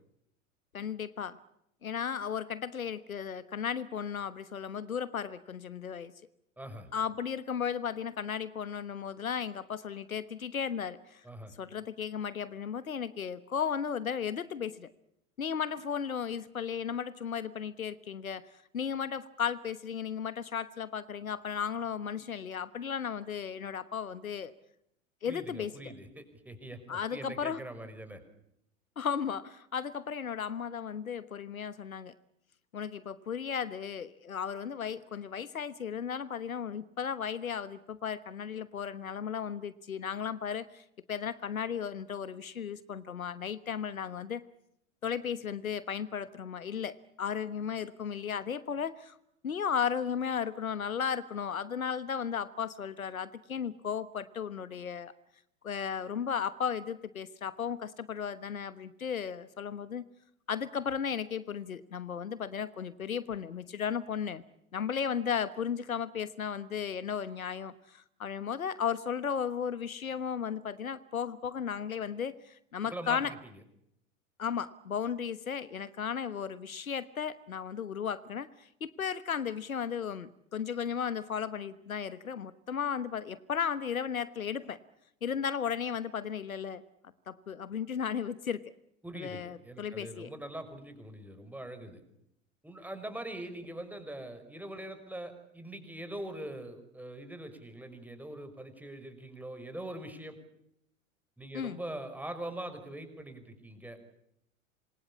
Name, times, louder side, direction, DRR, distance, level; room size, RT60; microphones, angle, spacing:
voice 1, 0.7-1.4 1.8-6.1 6.9-11.2 11.5-14.9 15.4-24.5 25.2-25.7 26.9-27.6 29.0-32.1 32.7-44.4 45.0-49.2 49.4-55.1 55.6-60.0 60.5-64.4 64.7-73.3 74.4-84.8 85.2-86.8 87.3-88.6 89.1-90.3 101.5-101.8, left 7 dB, 80° left, 15 dB, 1.3 m, -35 dB
voice 2, 6.6-6.9 11.2-11.5 25.2-28.2 72.8-73.4 89.0-92.0 92.6-100.4 101.4-104.1, right 1 dB, 5° right, 8 dB, 5.5 m, -43 dB
27.0 x 23.5 x 8.5 m, 0.76 s
figure-of-eight pair, 85°, 42 cm